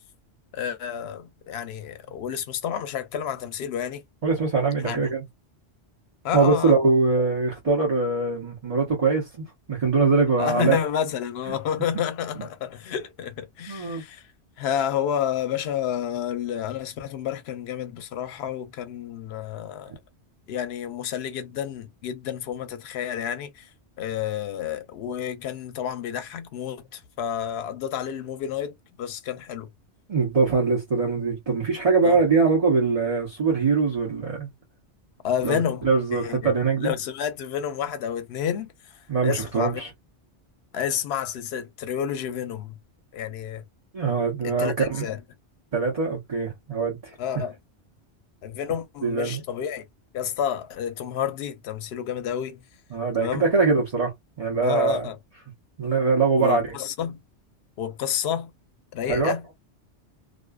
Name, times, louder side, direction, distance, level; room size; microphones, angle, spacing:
voice 1, 0.5-4.0 4.8-5.0 6.2-6.7 10.4-14.2 14.6-19.9 20.5-23.7 24.0-29.7 32.0-32.2 35.2-35.9 36.2-38.7 39.2-39.8 40.7-42.8 43.1-43.6 44.4-45.2 47.2-47.5 48.4-49.8 50.1-52.6 53.2-53.5 54.6-55.2 56.4-57.2 57.8-58.5 58.9-59.4, left 9 dB, 70° left, 0.8 m, -30 dB
voice 2, 4.2-5.2 6.3-10.8 11.5-11.6 12.4-12.5 13.7-14.0 30.1-34.5 35.4-36.9 39.1-39.9 43.9-45.1 45.7-47.1 49.0-49.4 52.9-54.1 54.4-55.1 55.8-56.7 59.1-59.4, right 4 dB, 35° right, 0.9 m, -22 dB
2.5 x 2.3 x 2.3 m
omnidirectional pair, 1.2 m